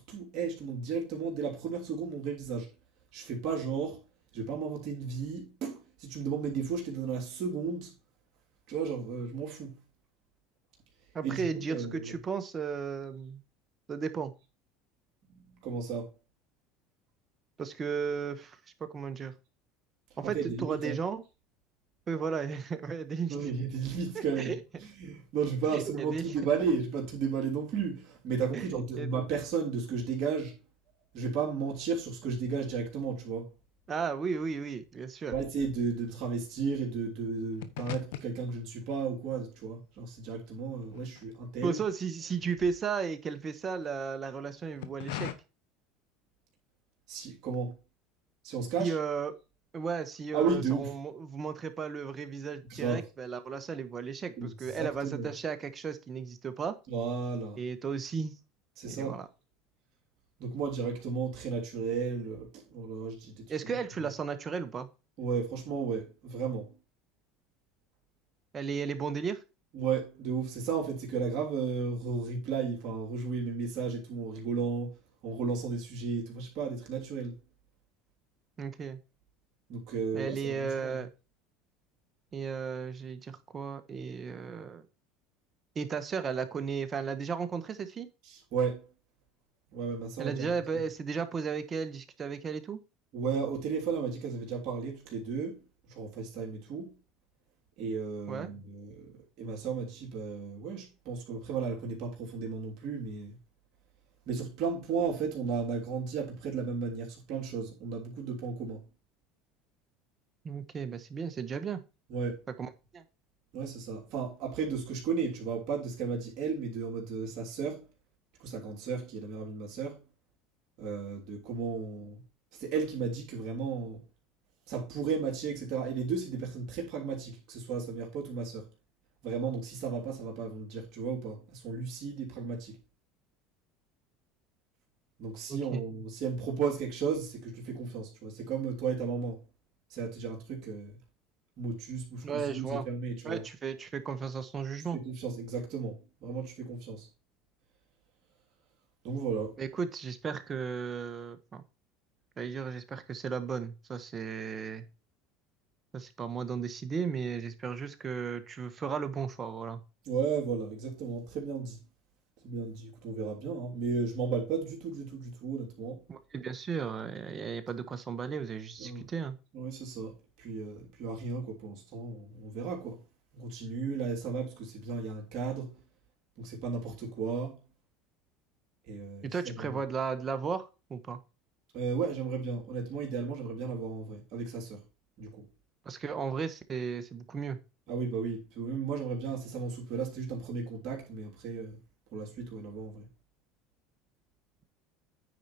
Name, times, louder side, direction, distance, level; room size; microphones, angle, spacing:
voice 1, 0.0-2.7 3.1-4.0 4.3-7.9 8.7-9.8 11.2-12.1 15.3-16.1 20.2-21.0 23.3-30.6 31.1-33.5 35.3-41.8 47.1-47.8 48.4-48.9 50.3-50.9 52.7-53.1 54.4-55.3 56.9-57.6 58.8-59.2 60.4-63.4 65.2-66.7 69.7-75.0 75.2-77.4 79.7-81.0 88.2-88.8 89.7-90.8 93.1-97.0 97.8-103.4 104.3-108.8 112.1-112.4 113.5-117.9 118.4-120.0 120.8-122.2 122.5-124.0 124.7-128.7 129.2-132.8 135.2-139.4 139.9-141.0 141.6-143.4 144.9-147.1 149.0-149.6 160.0-161.8 162.4-166.0 168.8-169.1 169.5-173.0 173.3-175.8 176.4-177.6 178.9-179.8 181.7-184.8 185.2-185.5 187.9-191.8 192.1-193.1, right 5 dB, 60° right, 3.2 m, -34 dB
voice 2, 11.1-13.4 13.9-14.3 17.6-19.3 20.2-21.2 22.1-23.3 24.4-24.6 25.7-26.2 28.5-29.1 33.9-35.3 41.6-45.3 48.8-49.3 49.7-56.8 57.6-58.3 58.8-59.3 63.5-64.9 68.5-69.4 78.6-79.0 80.1-81.1 82.3-84.8 85.7-88.1 90.2-92.8 98.3-98.5 110.4-111.8 112.6-113.0 135.5-135.8 142.2-142.9 143.2-145.0 149.6-151.6 152.4-154.9 155.9-159.8 166.1-169.4 179.2-181.2 185.8-187.6, right 6 dB, 30° right, 1.4 m, -35 dB
sound 1, 33.5-41.9 42.2-43.9 44.5-45.3, left 11 dB, 85° left, 1.0 m, -44 dB
9.4 x 5.0 x 4.4 m
supercardioid pair, 110°, 0 cm